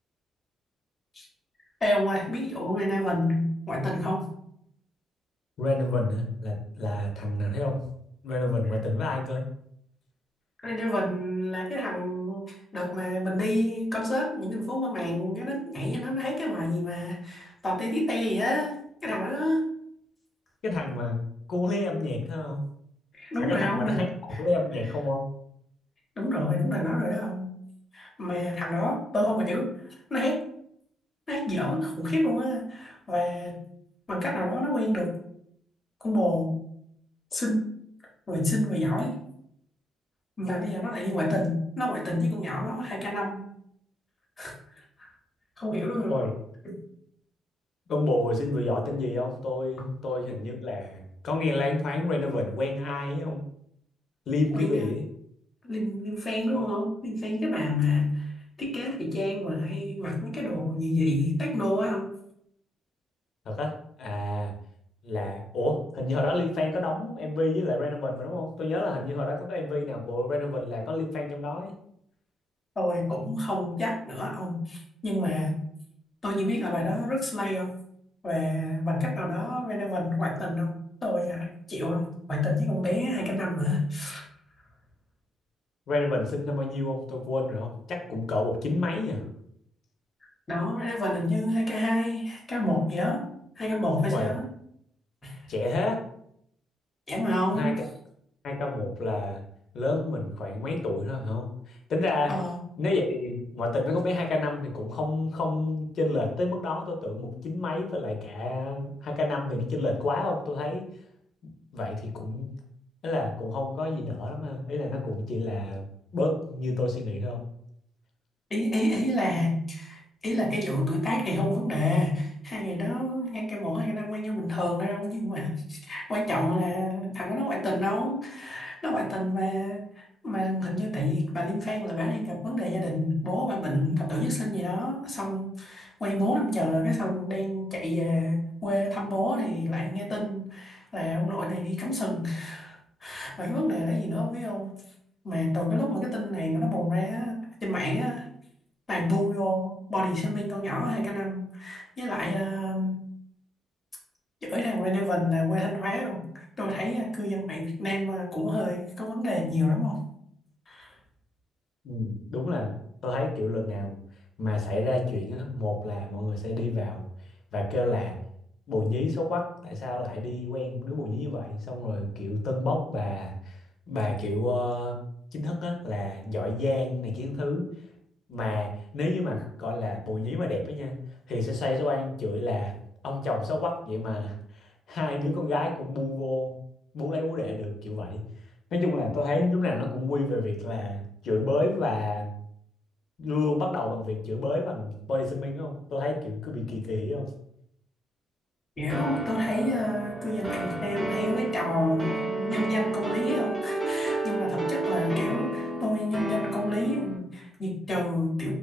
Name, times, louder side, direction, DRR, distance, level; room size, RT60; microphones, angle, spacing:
voice 1, 1.8-4.3 10.6-12.4 12.7-18.8 19.0-19.7 23.2-24.4 26.2-27.5 27.9-29.7 30.1-30.4 31.3-33.6 34.1-35.2 36.0-36.5 37.3-37.6 38.3-39.2 40.4-43.4 44.4-45.1 45.6-46.1 46.6-46.7 49.8-49.9 54.5-54.9 55.6-58.3 58.6-62.1 72.8-75.6 76.2-77.7 78.2-80.7 81.0-84.2 90.5-93.2 93.6-94.4 95.2-95.4 97.1-97.8 102.3-102.6 118.5-144.7 145.2-148.3 148.9-153.0 154.4-160.0 160.7-160.9 198.8-208.5, left 1 dB, 30° left, -2 dB, 0.8 m, -29 dB
voice 2, 5.6-7.9 8.2-9.5 20.6-22.6 23.4-24.1 24.4-25.3 46.1-46.3 47.9-53.4 54.3-55.0 63.5-63.7 64.0-64.5 65.0-71.7 85.9-89.2 94.1-94.3 95.5-96.0 97.5-97.8 98.4-99.4 99.7-102.4 102.8-110.9 111.4-112.5 113.0-115.8 116.1-117.4 161.8-162.7 163.0-164.0 164.4-167.0 167.5-168.2 168.7-173.6 173.9-175.0 175.3-177.7 178.3-182.7 183.0-186.6 186.9-188.2 188.7-192.3 193.2-197.3, left 2 dB, 60° left, 2 dB, 0.5 m, -29 dB
sound 1, 198.9-207.2, right 2 dB, 10° right, 0.5 m, -31 dB
2.6 x 2.2 x 2.3 m, 0.70 s
cardioid pair, 115°, 0 cm